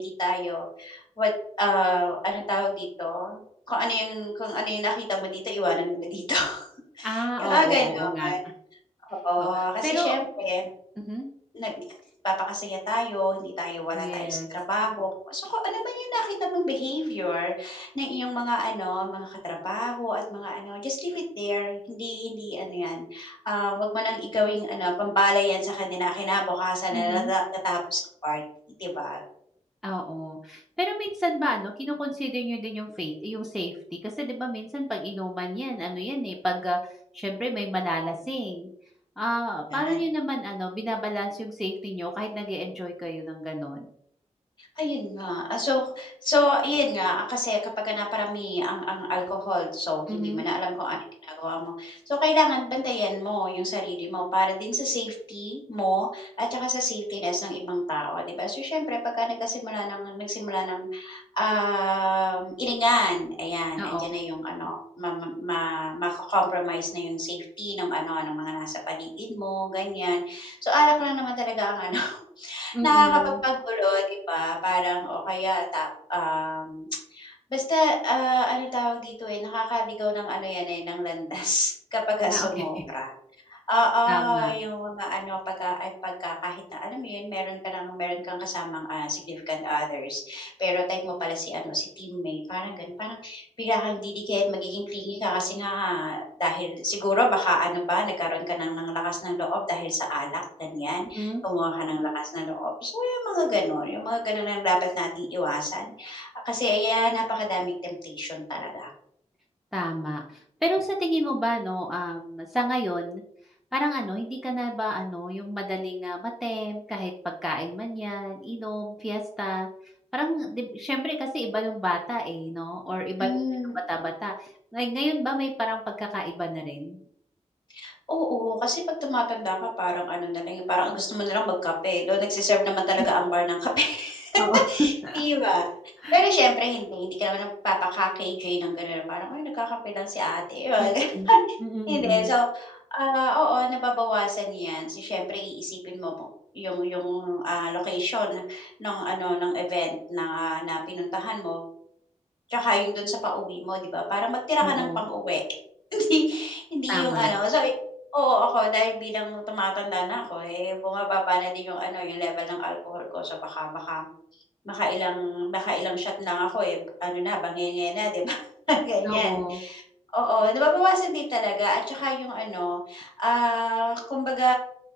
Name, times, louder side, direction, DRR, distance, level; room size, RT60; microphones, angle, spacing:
voice 1, 0.0-1.3 1.6-3.4 3.7-6.7 7.0-8.4 9.2-10.7 11.5-11.7 12.2-28.4 28.8-29.2 39.7-40.1 44.6-83.1 83.5-108.9 123.2-123.8 127.7-134.4 134.7-135.7 136.1-141.6 141.9-146.3 146.5-151.6 152.5-155.4 155.9-157.7 158.1-164.1 164.6-169.8 170.1-174.5, left 1 dB, 40° left, 0 dB, 1.0 m, -27 dB
voice 2, 7.0-8.4 9.4-9.5 9.8-10.2 11.0-11.3 13.9-14.5 26.9-27.3 29.8-36.8 37.1-38.7 39.2-43.8 50.1-50.5 63.8-64.0 72.7-73.4 82.3-82.6 84.1-84.5 101.1-101.4 109.7-113.2 113.7-119.7 120.1-123.3 123.9-127.0 134.4-134.6 135.0-135.2 136.0-136.2 140.8-141.3 141.6-142.3 154.6-155.0 156.9-157.3 169.0-169.6, equal, ahead, -1 dB, 0.4 m, -30 dB
3.5 x 2.7 x 2.3 m, 0.69 s
wide cardioid pair, 90°, 12 cm